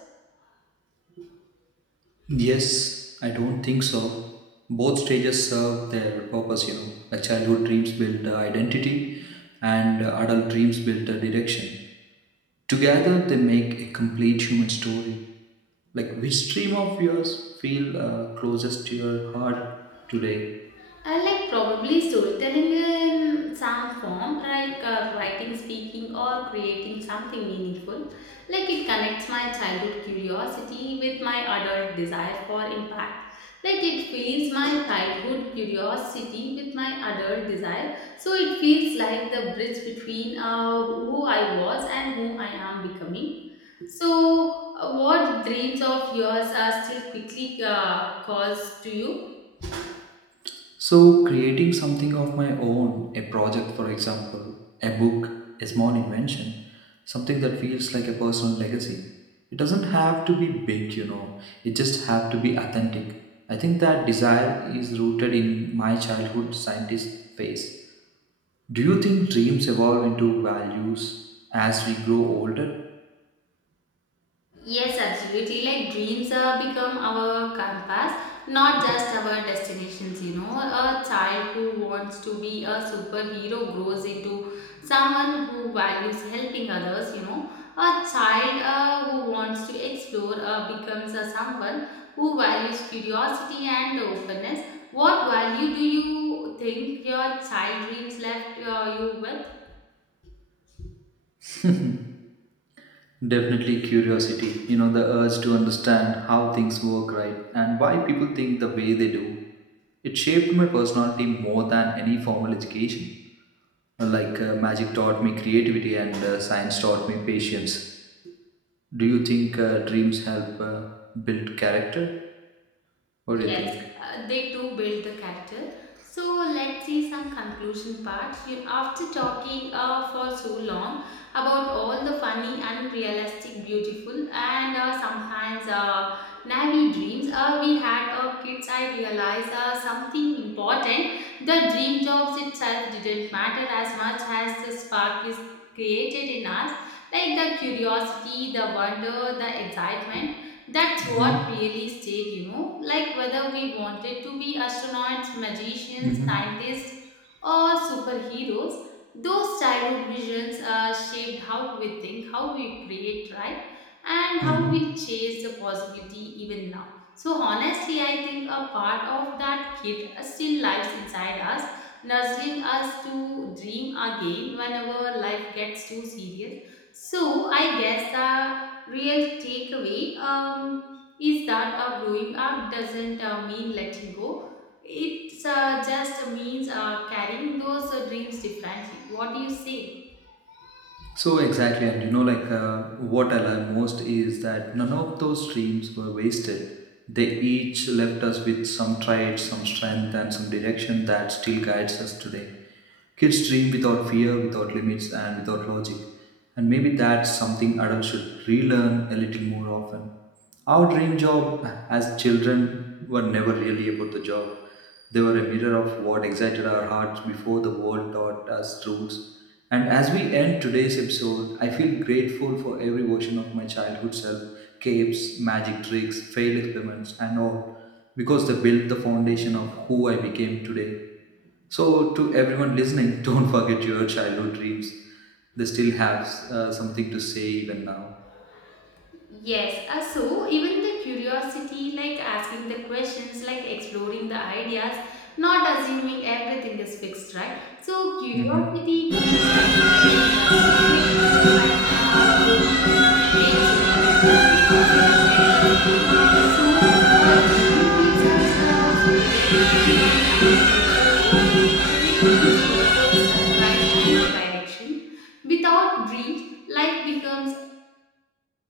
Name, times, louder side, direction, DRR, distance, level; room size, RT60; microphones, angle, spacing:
voice 1, 2.3-2.9 3.2-4.3 4.7-11.8 12.7-15.2 15.9-19.7 20.1-20.5 34.6-34.8 43.8-43.9 49.6-50.0 50.4-54.6 54.8-56.5 57.1-59.0 59.5-63.1 63.5-67.7 68.7-71.2 71.5-72.8 101.4-102.1 103.2-109.4 110.0-113.1 114.0-117.8 118.9-120.8 121.1-122.2 123.3-123.8 150.1-150.2 151.2-151.4 156.0-156.4 164.4-164.8 191.2-196.7 197.1-202.5 203.2-206.0 206.6-210.1 210.7-214.5 214.8-219.2 219.7-227.6 228.2-231.0 231.7-234.9 235.6-238.1 248.3-248.7 250.6-251.1, right 3 dB, 80° right, 5 dB, 0.4 m, -24 dB
voice 2, 20.8-43.3 44.0-49.2 49.6-49.9 74.5-99.4 100.8-100.9 123.3-123.7 124.0-145.4 145.8-156.8 157.4-158.8 159.1-166.9 167.2-176.5 177.0-180.8 181.2-184.4 184.8-189.9 190.5-191.2 238.2-238.8 239.3-266.4 266.7-267.6, left 2 dB, 75° left, 2 dB, 0.5 m, -26 dB
sound 1, 249.1-264.3, right 1 dB, 10° left, 1.0 m, -17 dB
5.8 x 2.0 x 2.3 m, 1.2 s
head